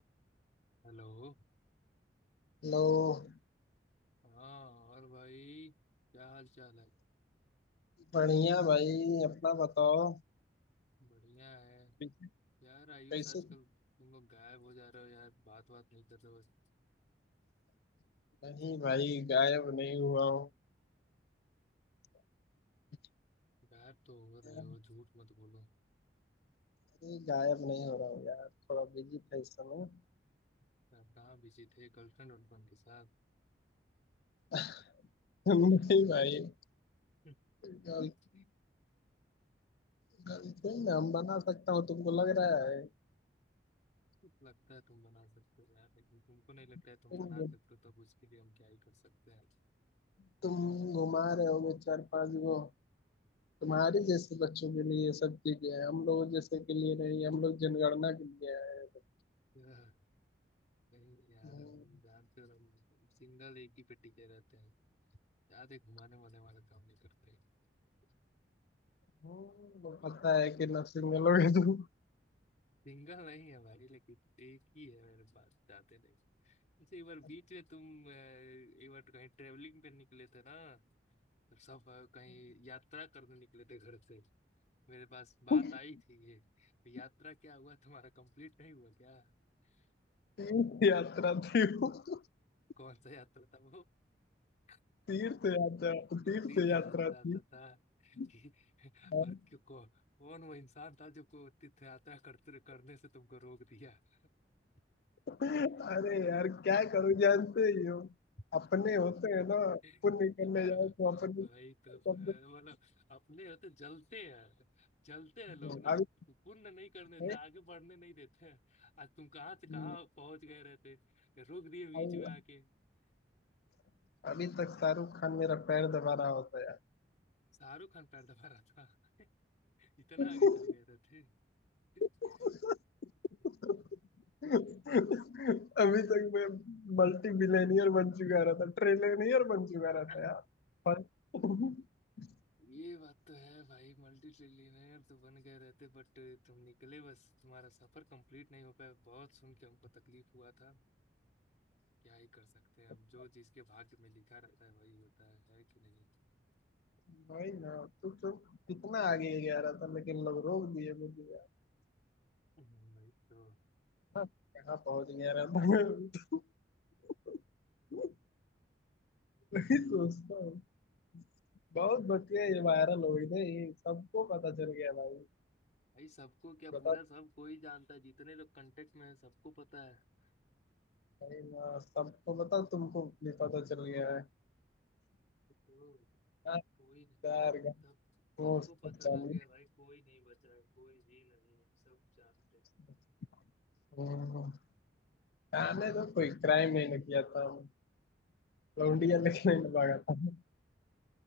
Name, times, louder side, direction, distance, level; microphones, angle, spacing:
voice 1, 0.8-1.4 4.2-5.7 6.1-6.9 11.0-12.0 12.6-13.7 14.0-16.5 23.7-25.7 30.9-33.1 37.2-37.4 38.0-38.4 44.2-49.5 59.5-60.0 60.9-64.7 65.5-67.4 72.8-76.2 76.4-80.8 81.5-84.3 84.9-89.3 89.8-89.9 92.8-93.9 94.7-94.8 96.2-104.2 108.9-109.0 109.8-110.1 110.6-110.9 111.2-116.0 116.5-122.7 127.6-129.3 129.8-131.3 131.9-132.1 140.1-140.4 142.6-149.8 150.1-150.8 152.0-156.1 162.6-163.6 175.9-180.0 185.7-186.1 186.8-187.2 187.8-187.9 188.4-192.6 199.2-199.3, left 2 dB, 45° left, 5.4 m, -55 dB
voice 2, 2.6-3.3 8.1-10.2 12.0-12.3 13.1-13.4 18.4-20.5 24.5-24.7 27.0-30.0 34.5-34.8 35.5-36.5 37.6-38.1 40.2-42.9 47.1-47.5 50.4-52.7 53.6-58.9 61.4-61.8 69.2-71.9 85.5-85.7 90.4-92.2 95.1-97.4 98.2-98.3 99.1-99.4 105.3-108.1 108.5-111.5 112.1-112.3 115.6-116.1 117.2-117.4 119.7-119.9 122.0-122.4 124.2-126.8 130.2-130.7 132.2-132.8 133.4-133.8 134.4-140.4 140.9-141.1 141.3-141.8 142.2-142.3 157.3-158.4 158.7-161.5 164.1-164.3 164.6-166.4 167.3-167.4 167.9-168.1 169.5-170.6 171.1-171.2 171.7-175.2 176.8-177.0 181.2-184.2 186.5-186.6 187.2-187.7 188.4-189.4 193.9-194.6 195.5-197.7 198.8-200.4, left 5 dB, 60° left, 0.4 m, -33 dB
head